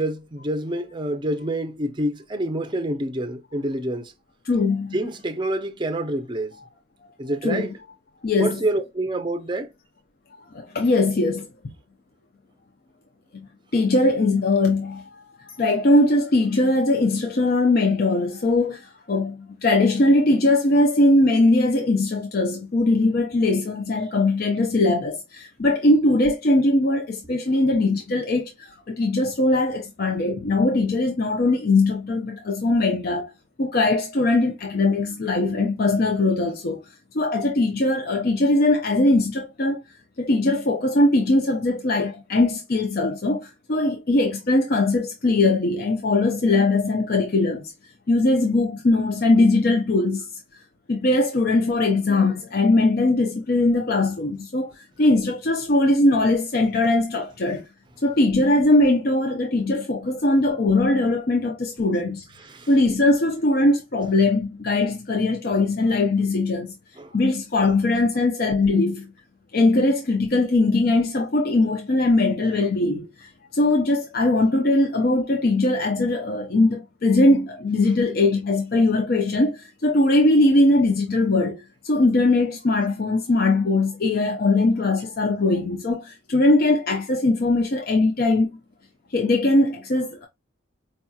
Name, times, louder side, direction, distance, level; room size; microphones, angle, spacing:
voice 1, 0.0-4.1 4.9-6.5 7.2-7.7 8.4-9.7 62.5-62.7 67.0-67.1, right 1 dB, 25° right, 0.5 m, -27 dB
voice 2, 4.5-5.0 7.4-7.7 8.2-8.6 10.5-11.5 13.7-15.2 15.6-33.3 33.6-36.8 37.1-39.8 40.2-47.7 48.1-50.3 50.9-54.7 55.0-57.6 58.0-62.3 62.7-66.7 67.1-69.1 69.5-88.5 89.1-90.3, left 2 dB, 50° left, 0.5 m, -20 dB
4.6 x 2.8 x 2.2 m
head